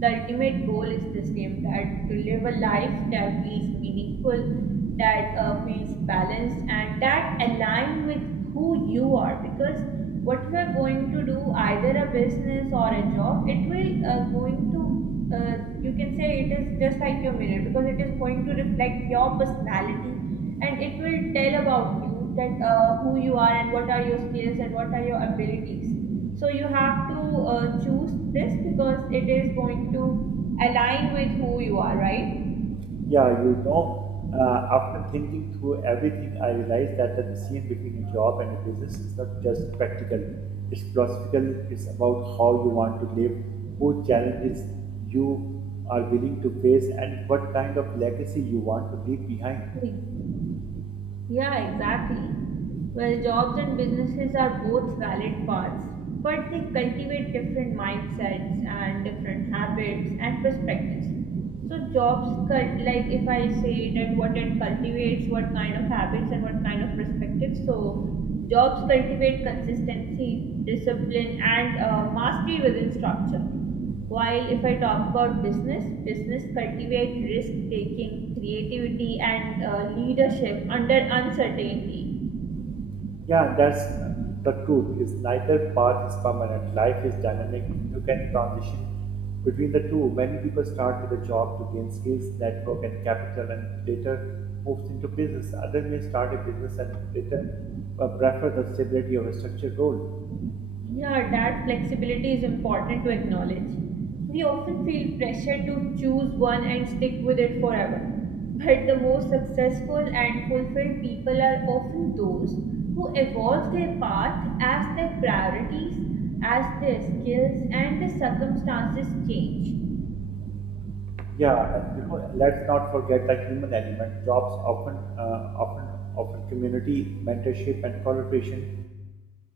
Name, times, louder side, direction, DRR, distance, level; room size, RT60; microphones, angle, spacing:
voice 1, 0.0-4.5 4.9-8.2 8.5-9.8 10.2-15.0 15.3-20.2 20.6-25.8 26.4-30.1 30.6-32.3 38.0-38.2 49.7-50.0 51.3-52.3 52.9-55.8 56.2-61.0 61.7-68.0 68.5-73.4 74.1-82.0 96.9-97.0 100.8-103.7 104.3-108.0 108.5-112.5 113.0-116.0 116.4-119.6, right 6 dB, 50° right, 5 dB, 1.3 m, -27 dB
voice 2, 33.1-33.8 34.4-34.8 35.8-36.0 36.4-37.1 38.2-38.3 41.0-41.1 41.3-41.5 42.0-42.1 42.4-42.9 43.2-43.3 43.8-44.2 45.1-45.3 45.9-46.0 46.6-46.8 47.5-47.6 48.0-48.1 48.7-48.8 83.3-83.7 84.7-84.8 85.3-85.9 86.8-86.9 87.2-87.3 88.3-88.4 89.9-90.1 90.8-90.9 91.3-91.4 96.1-96.3 98.2-98.3 98.9-99.2 99.8-99.9 121.4-121.6 122.4-122.8 123.1-123.2 124.3-124.4 125.2-125.3 126.9-127.0, right 5 dB, 30° right, 6 dB, 0.6 m, -21 dB
17.0 x 10.5 x 2.6 m, 1.3 s
cardioid pair, 110°, 17 cm